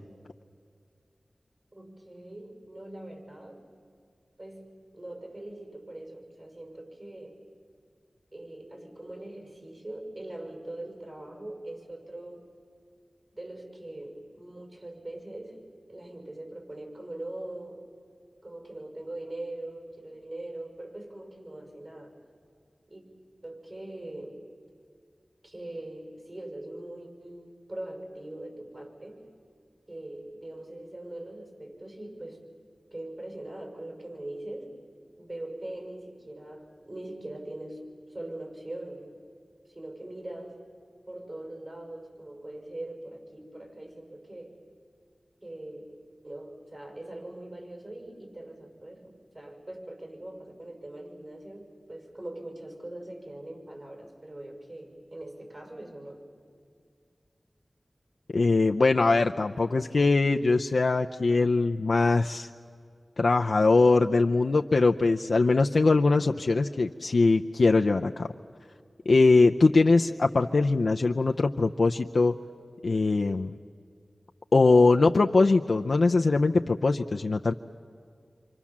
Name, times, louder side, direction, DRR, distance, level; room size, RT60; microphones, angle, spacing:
voice 1, 1.7-3.7 4.4-7.4 8.3-12.4 13.3-17.8 18.4-22.2 22.9-23.0 23.4-24.4 25.4-29.3 29.9-32.4 32.9-34.8 35.2-39.2 39.7-40.6 41.1-44.6 45.4-56.2, right 1 dB, 50° right, 3 dB, 6.0 m, -42 dB
voice 2, 58.3-62.5 63.2-68.3 69.1-72.3 72.8-73.5 74.5-77.5, left 3 dB, 80° left, 3 dB, 0.6 m, -22 dB
27.5 x 26.0 x 7.3 m, 2.3 s
cardioid pair, 45°, 0 cm